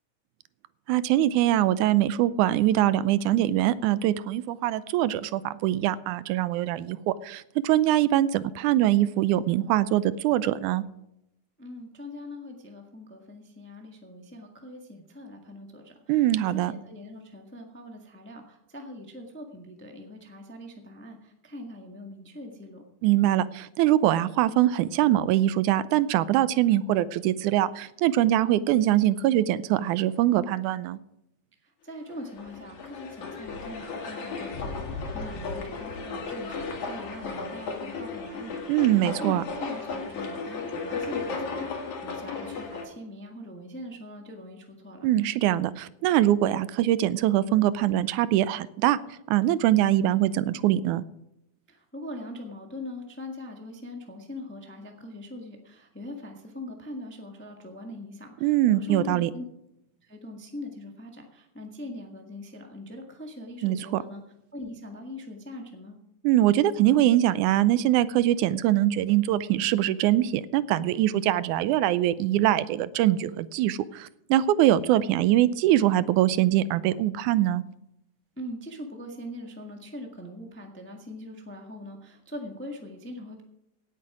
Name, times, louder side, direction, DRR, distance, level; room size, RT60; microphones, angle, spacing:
voice 1, 0.9-10.8 16.1-16.7 23.0-31.0 38.7-39.4 45.0-49.0 49.3-51.0 58.4-59.3 63.6-64.0 66.2-77.6, right 13 dB, 85° right, 16 dB, 2.1 m, -23 dB
voice 2, 11.6-22.8 31.6-45.1 51.7-59.4 60.0-64.2 64.5-66.0 78.4-83.4, left 1 dB, 10° left, 2 dB, 0.6 m, -41 dB
sound 1, 32.1-42.9, left 4 dB, 75° left, 3.5 m, -35 dB
17.5 x 8.5 x 4.9 m, 0.83 s
omnidirectional pair, 3.5 m